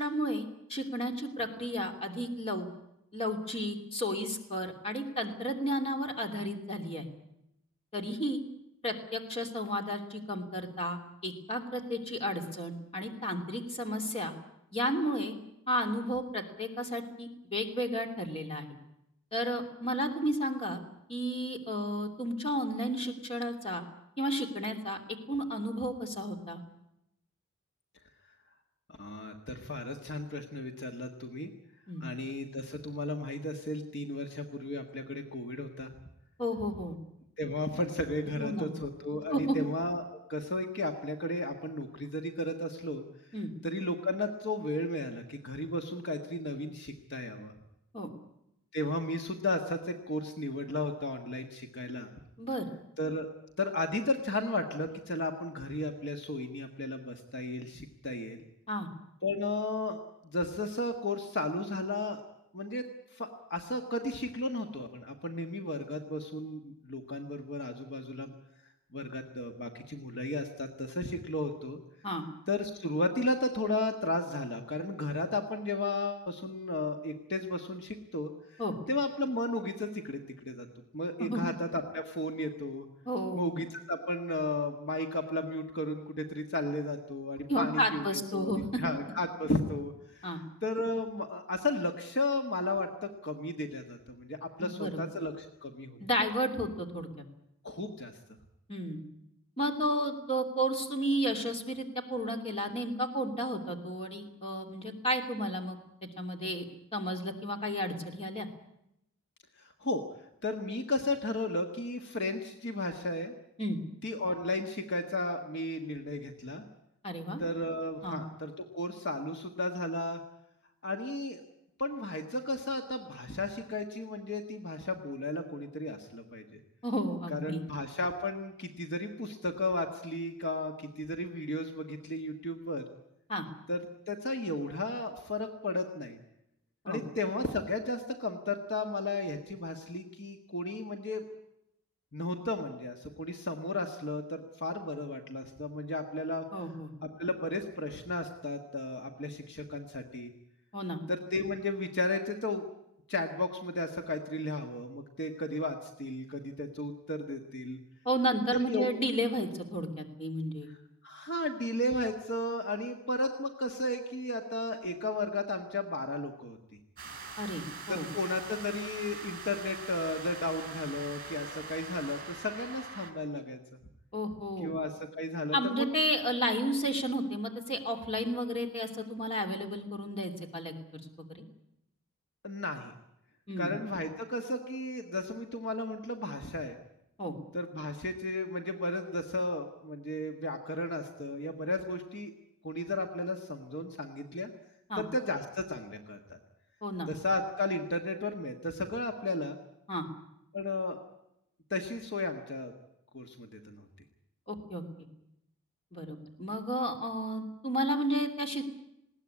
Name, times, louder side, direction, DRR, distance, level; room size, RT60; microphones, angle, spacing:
voice 1, 0.0-2.7 3.1-7.0 7.9-8.4 8.8-14.3 14.7-15.3 15.7-18.7 19.3-20.8 21.1-23.8 24.2-25.0 25.3-26.6 31.9-32.0 36.4-37.0 38.4-38.7 39.3-39.6 43.3-43.5 47.9-48.1 52.4-52.7 58.7-58.9 72.0-72.2 78.6-78.7 81.3-81.5 83.1-83.5 87.5-88.8 90.2-90.4 94.6-95.0 96.0-97.2 98.7-99.0 99.6-105.8 106.2-106.6 106.9-108.5 113.6-113.8 117.0-117.4 118.0-118.2 126.8-127.6 133.3-133.5 136.8-137.0 146.5-146.9 150.7-151.0 158.0-160.7 167.4-168.1 174.1-174.7 175.5-181.4 183.5-183.7 187.2-187.3 194.9-195.0 196.8-197.1 199.9-200.1 204.5-204.8 205.9-208.6, equal, 30° left, 4 dB, 2.9 m, -33 dB
voice 2, 28.9-31.5 32.0-35.9 37.4-43.0 43.6-47.5 48.7-52.1 53.0-58.4 59.2-62.2 62.5-62.8 63.1-68.3 68.9-71.8 72.5-78.6 78.9-80.7 80.9-82.8 83.3-88.0 88.3-88.5 88.8-96.0 97.6-98.1 109.6-110.0 110.4-113.3 114.0-116.6 117.4-120.2 120.8-121.4 121.8-126.6 127.3-132.8 133.7-136.2 136.9-141.2 142.1-146.4 147.0-150.3 151.1-152.6 153.1-157.8 158.7-158.9 161.0-166.6 167.9-173.6 174.6-175.8 182.4-182.9 183.6-186.8 187.5-192.3 192.6-194.5 195.0-196.4 197.1-199.6 200.5-201.0 201.7-202.7 203.1-203.9, left 2 dB, 55° left, 5 dB, 1.6 m, -34 dB
sound 1, 167.0-173.1, right 4 dB, 40° right, 4.8 m, -43 dB
20.5 x 17.5 x 9.8 m, 0.80 s
head